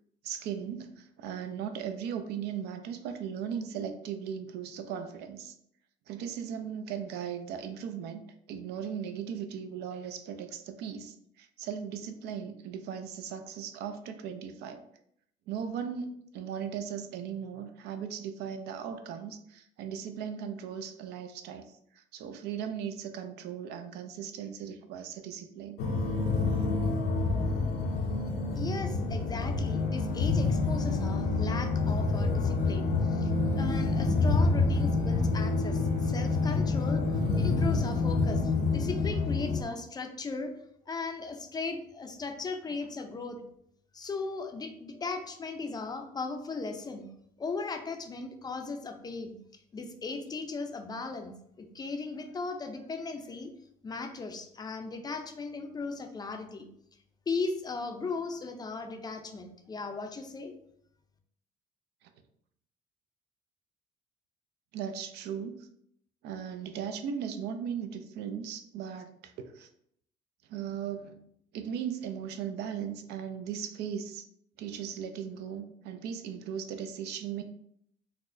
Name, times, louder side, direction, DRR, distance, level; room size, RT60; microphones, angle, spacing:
voice 1, 0.2-5.5 6.1-8.2 8.5-14.8 15.5-21.6 21.9-25.8 42.7-42.8 64.7-65.6 66.2-69.7 70.5-71.2 71.5-74.2 74.6-77.4, right 8 dB, 75° right, 8 dB, 0.4 m, -37 dB
sound 1, 25.8-39.6, left 3 dB, 80° left, 0.6 m, -27 dB
voice 2, 28.5-37.0 37.3-40.5 40.9-43.4 43.9-47.0 47.4-49.3 49.7-51.3 51.6-53.5 53.8-56.6 57.3-60.5, left 4 dB, 25° left, 6 dB, 0.4 m, -37 dB
4.1 x 2.1 x 2.5 m, 0.71 s
cardioid pair, 110°, 17 cm